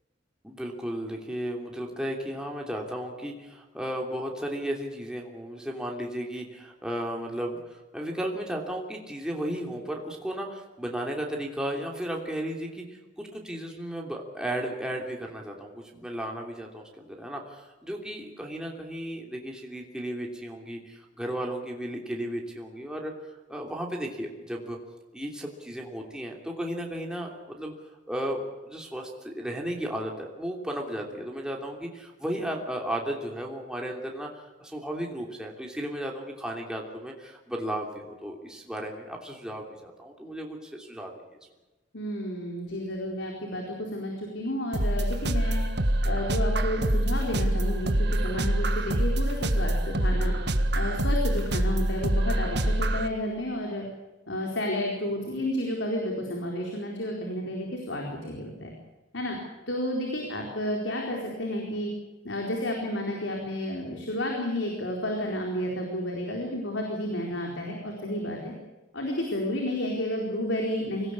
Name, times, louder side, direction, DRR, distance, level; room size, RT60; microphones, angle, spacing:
voice 1, 0.4-23.1 23.5-24.8 25.1-27.7 28.1-41.1, equal, 5° right, 0 dB, 3.0 m, -34 dB
voice 2, 41.9-45.6 46.0-50.3 50.7-53.9 54.3-58.7 59.1-59.4 59.7-61.9 62.2-68.5 68.9-71.1, left 1 dB, 80° left, 0 dB, 4.3 m, -31 dB
sound 1, 44.7-53.1, right 1 dB, 65° right, 1.7 m, -25 dB
25.0 x 18.0 x 8.4 m, 1.1 s
head